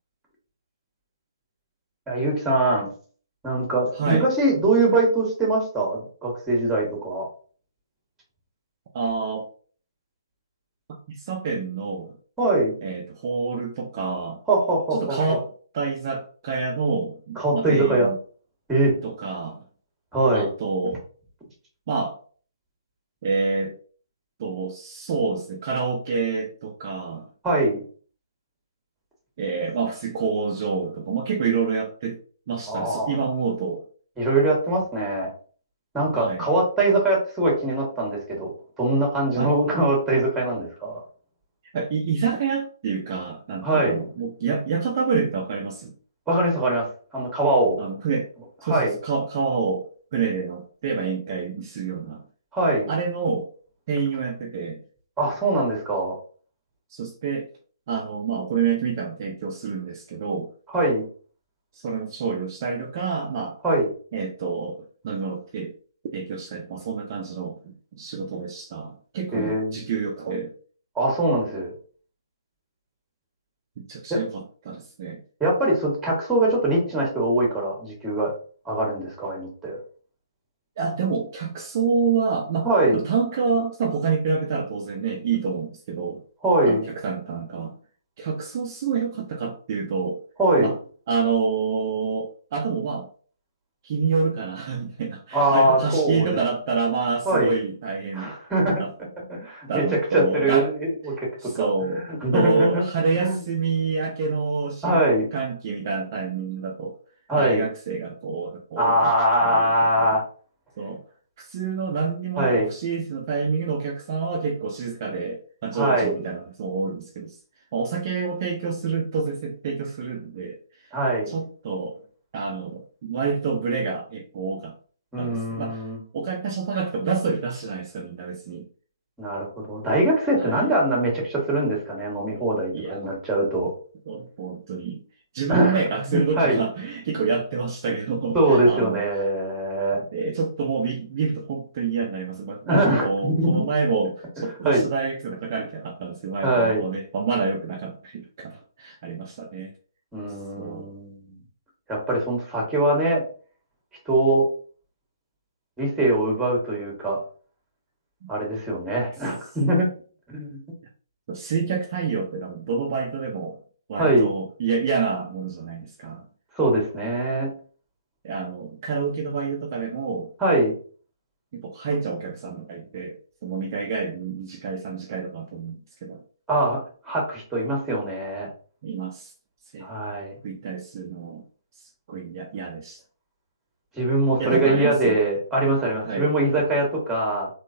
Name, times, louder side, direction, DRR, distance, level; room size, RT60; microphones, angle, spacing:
voice 1, 2.1-2.9 3.4-7.3 12.4-12.8 14.5-15.4 17.3-18.1 18.7-19.0 20.1-20.5 27.4-27.8 32.7-33.1 34.2-35.3 35.9-38.5 38.8-41.0 43.6-44.0 46.3-46.9 47.1-47.8 48.6-48.9 52.5-52.9 55.2-56.1 60.7-61.0 63.6-63.9 69.3-69.8 70.9-71.7 74.1-74.2 75.4-78.3 78.6-79.8 82.6-83.0 86.4-86.8 90.4-90.7 95.3-96.4 97.2-97.5 98.1-98.8 99.2-102.8 103.2-103.4 104.8-105.3 107.3-107.6 108.8-110.2 112.4-112.7 115.7-116.1 120.9-121.3 125.1-126.0 129.2-133.7 135.5-135.8 136.1-136.6 138.3-140.0 142.7-143.6 144.6-144.8 146.4-146.8 150.1-151.4 151.9-153.2 154.0-154.4 155.8-157.2 158.3-159.9 160.3-160.6 164.0-164.3 166.5-167.5 170.4-170.8 176.5-178.5 179.8-180.4 183.9-187.5, right 1 dB, 10° right, -2 dB, 1.6 m, -22 dB
voice 2, 3.9-4.2 8.9-9.5 10.9-12.1 12.8-14.4 14.9-15.5 15.7-18.2 19.0-19.6 20.3-21.0 21.9-22.2 23.2-23.8 24.4-27.3 29.4-32.2 32.5-33.8 36.1-36.5 39.4-39.5 41.7-45.9 47.8-48.3 48.6-49.9 50.1-52.2 52.9-53.5 53.9-54.8 56.9-57.5 57.9-60.5 61.7-63.6 64.1-64.8 65.0-65.7 66.1-70.5 73.9-75.2 80.8-86.2 86.7-87.7 88.2-90.2 90.6-90.7 91.1-93.1 93.8-98.3 98.8-98.9 99.7-100.7 101.4-102.1 102.3-105.0 105.3-106.9 107.4-109.1 109.4-109.7 110.0-110.2 110.8-111.0 111.4-117.4 117.7-120.6 121.3-122.0 122.3-124.8 125.2-125.8 126.1-128.7 130.4-130.7 132.7-133.1 134.1-135.0 135.3-139.0 140.1-149.7 150.6-150.9 158.2-158.3 161.3-163.6 163.9-166.2 168.2-170.3 171.5-176.2 178.8-179.3 179.7-179.9 180.4-181.4 182.1-183.0 184.4-185.2 186.0-186.3, right 5 dB, 40° right, 0 dB, 0.7 m, -27 dB
3.7 x 3.2 x 2.7 m, 0.42 s
figure-of-eight pair, 140°, 3 cm